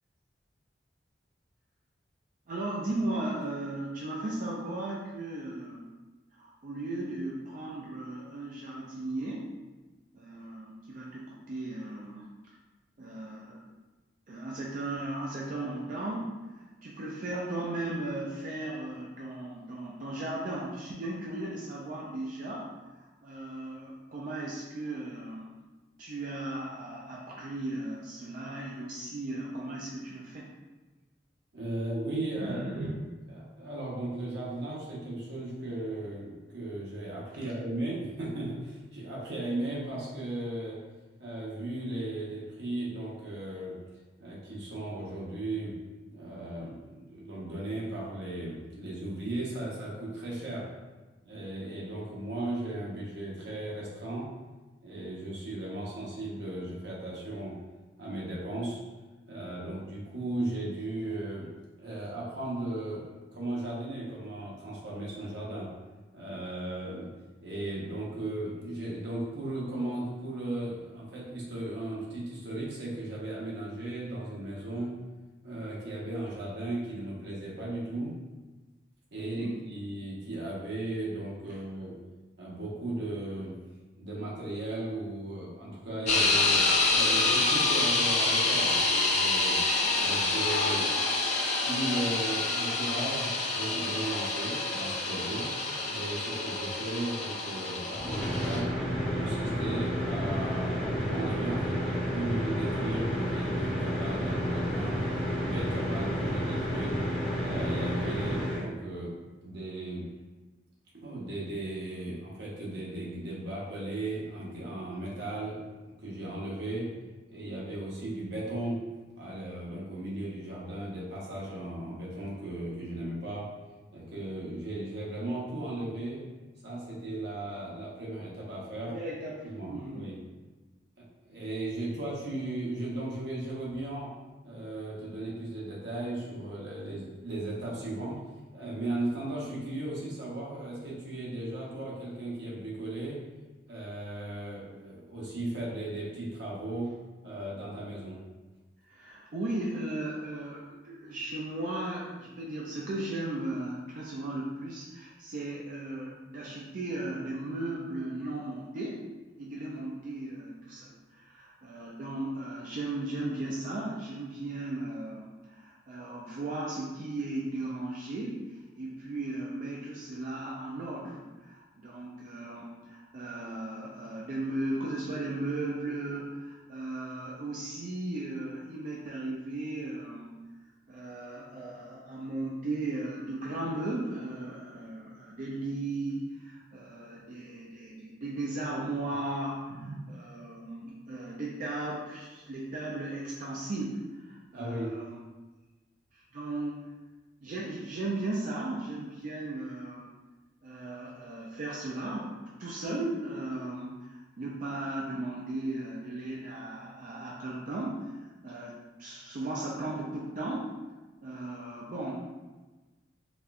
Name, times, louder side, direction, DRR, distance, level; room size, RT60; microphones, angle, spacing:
voice 1, 2.5-5.9 6.3-9.5 10.1-12.3 13.0-13.6 14.3-25.5 26.0-30.5 32.3-32.9 79.4-79.6 81.5-81.6 128.9-129.4 129.7-130.0 148.9-159.0 159.4-180.4 180.9-195.2 196.1-196.8 197.4-200.1 200.6-210.7 211.2-212.2, right 2 dB, 45° right, -4 dB, 0.4 m, -36 dB
voice 2, 31.5-32.7 33.3-40.8 41.2-43.8 44.2-45.7 46.1-50.6 51.2-54.3 54.8-57.6 58.0-58.8 59.3-61.5 61.8-65.7 66.1-67.1 67.4-74.9 75.4-78.1 79.1-82.0 82.4-83.5 84.0-89.6 90.0-90.9 91.6-95.5 95.8-98.7 99.1-105.0 105.4-107.0 107.4-109.1 109.4-110.1 111.0-115.6 116.0-116.9 117.3-118.8 119.2-123.5 123.9-126.2 126.6-128.9 129.4-130.2 131.0-131.1 131.3-134.1 134.4-138.2 138.5-143.2 143.7-146.9 147.2-148.2 194.5-194.9, right 1 dB, 70° right, -5 dB, 0.8 m, -36 dB
sound 1, 86.1-98.6, left 3 dB, 40° left, 0.5 m, -27 dB
sound 2, 97.9-108.6, equal, 5° left, 0.7 m, -31 dB
4.2 x 2.2 x 2.4 m, 1.2 s
head